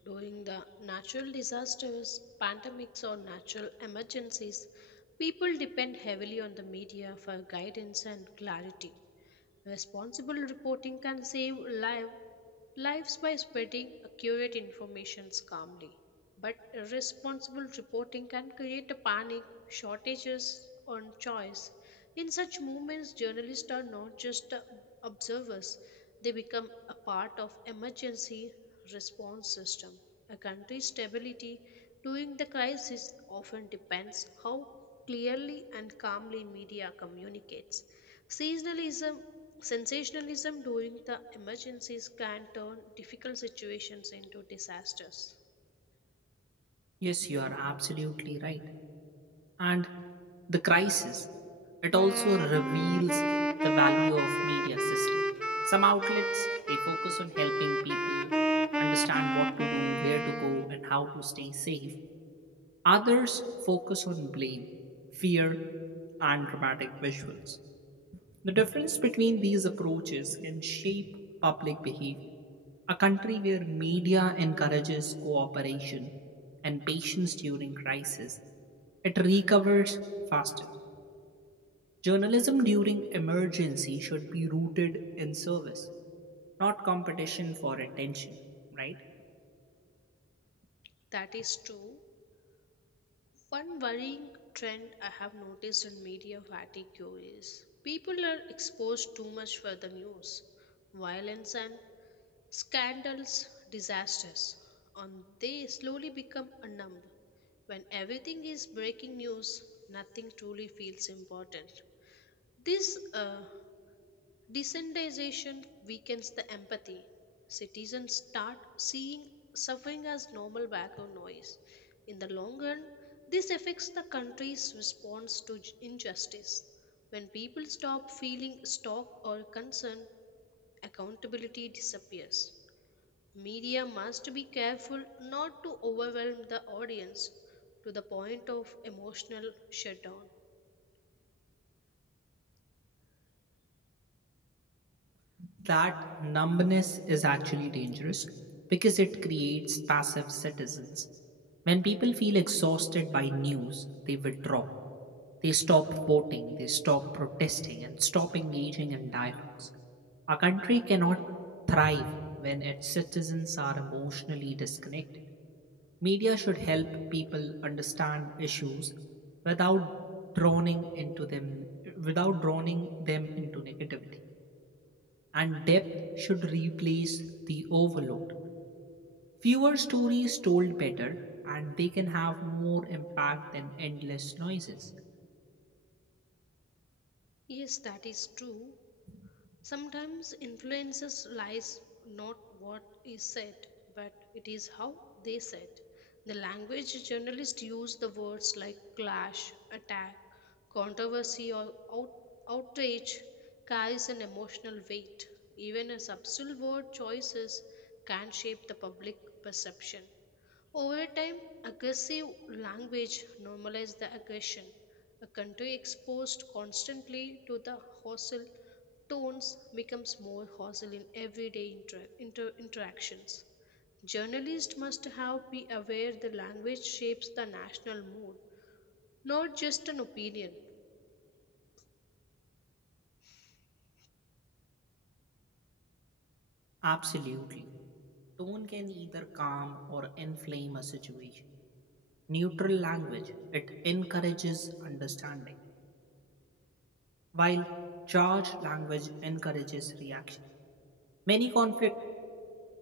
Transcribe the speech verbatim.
During the natural disasters, pandemics, or natural emergencies, people depend heavily on the media for guidance and clarity. Responsible reporting can save life, lives by spreading accurate information calmly. But irresponsible reporting can create a panic, shortages on choice. In such moments, journalists are not just uh, observers, they become a part of emergency response system. A country's stability during the crisis often depends how clearly and calmly media communicates. Seasonalism, sensationalism during the emergencies can turn difficult situations into disasters. Yes, you are absolutely right. And the crisis, it also reveals the value of media system. Some outlets, they focus on helping people understand what to do, where to go, and how to stay safe. Others focus on blame, fear, and dramatic visuals. The difference between these approaches can shape public behavior. A country where media encourages cooperation and patience during crisis, it recovers faster. Journalism during emergency should be rooted in service, not competition for attention, right? That is true. One worrying trend I have noticed in media fatigue is people are exposed too much for the news, violence and scandals, disasters, and they slowly become numb. When everything is breaking news, nothing truly feels important. This uh, desensitization weakens the empathy. Citizens start seeing suffering as normal background noise. In the long run, this affects the country's response to j- injustice. When people stop feeling shocked or concerned, accountability disappears. Media must be careful not to overwhelm the audience to the point of emotional shutdown. That numbness is actually dangerous because it creates passive citizens. When people feel exhausted by news, they withdraw. They stop voting, they stop protesting, and stop engaging in dialogues. A country cannot thrive when its citizens are emotionally disconnected. Media should help people understand issues without drowning into them without drowning them into negativity. And depth should replace the overload. Fewer stories told better, and they can have more impact than endless noises. Yes, that is true. Sometimes influences lies not what is said, but it is how they said. The language journalists use the words like clash, attack, controversy, or out- outrage carries an emotional weight. Even a subtle word choices can shape the public perception. Over time, aggressive language normalizes the aggression. A country exposed constantly to the hostile tones becomes more hostile in everyday inter- inter- interactions. Journalists must have be aware the language shapes the national mood, not just an opinion. Absolutely. Tone can either calm or inflame a situation. Neutral language, it encourages understanding, while charged language encourages reaction. Many conflict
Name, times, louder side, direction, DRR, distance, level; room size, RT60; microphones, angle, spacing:
voice 1, 0.0-8.9 9.6-12.2 12.8-13.9 14.2-15.9 16.4-26.7 27.1-28.5 28.8-30.0 30.3-34.7 35.1-39.2 39.6-45.4 91.1-92.0 93.5-94.3 94.5-100.4 100.9-101.8 102.5-104.6 104.9-107.0 107.7-111.7 112.1-112.2 112.7-113.6 114.5-117.0 117.5-119.3 119.5-122.9 123.3-126.6 127.1-130.1 130.9-132.5 133.3-137.3 137.8-140.3 187.5-188.7 189.6-193.5 194.0-195.7 196.0-200.1 200.4-202.1 202.5-203.2 203.7-205.3 205.6-209.1 209.4-210.1 210.7-214.7 215.3-218.5 219.1-223.4 224.0-228.4 229.2-230.6 233.3-233.4, left 5 dB, 55° left, 13 dB, 0.7 m, -38 dB
voice 2, 47.0-48.6 49.6-49.9 50.5-51.3 51.8-53.2 53.6-55.2 55.7-58.3 58.8-61.9 62.8-63.4 63.7-64.6 65.2-65.6 66.2-67.6 68.4-71.0 71.4-72.2 72.9-76.1 76.6-78.3 79.0-80.0 80.3-80.5 82.0-85.9 86.6-88.3 88.7-88.9 145.6-148.2 148.7-151.0 151.7-154.7 155.4-159.7 160.3-161.2 161.7-162.1 162.4-165.0 166.0-166.9 167.1-168.9 169.4-169.9 170.3-171.6 171.9-174.0 175.3-175.8 176.2-177.2 177.5-178.2 179.4-181.2 181.4-184.9 236.8-237.7 238.4-241.3 242.3-243.2 243.5-245.5 247.3-247.7 248.1-250.4 251.3-251.9, right 2 dB, 60° right, 9 dB, 1.2 m, -30 dB
Wind instrument woodwind instrument, 51.9-60.7, right 1 dB, 5° right, 0.6 m, -31 dB
29.5 x 27.0 x 5.0 m, 2.6 s
head